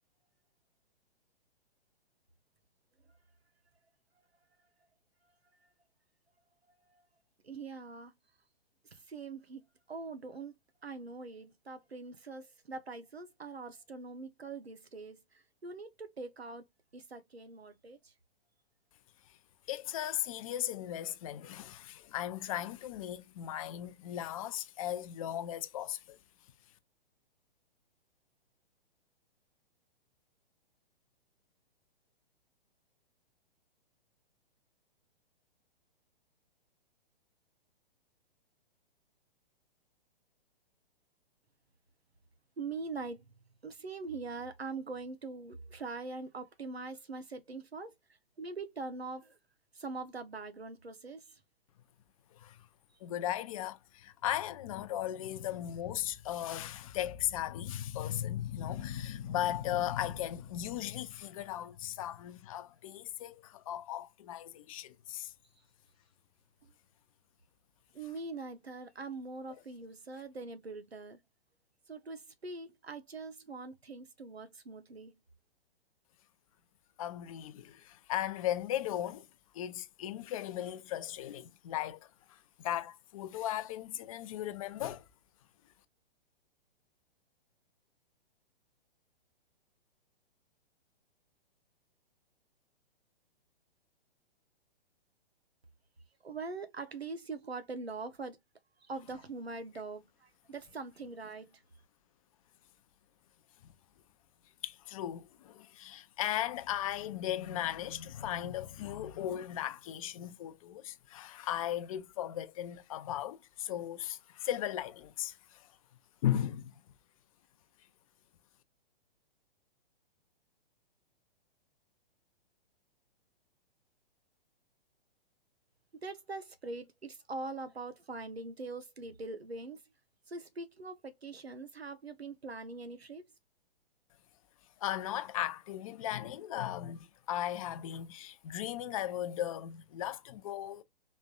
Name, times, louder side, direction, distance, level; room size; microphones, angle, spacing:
voice 1, 7.4-8.1 8.8-16.7 16.9-18.1 42.6-48.0 48.4-49.4 49.7-51.4 66.6-66.7 67.9-71.2 71.9-75.2 96.2-98.4 98.8-101.6 126.0-129.8 130.3-133.2, right 3 dB, 85° right, 1.0 m, -43 dB
voice 2, 19.7-26.2 52.3-52.6 53.0-65.3 77.0-79.3 79.5-85.0 104.6-115.7 116.2-116.7 134.8-140.8, left 11 dB, 35° left, 0.6 m, -37 dB
4.2 x 3.4 x 2.4 m
figure-of-eight pair, 120°, 30 cm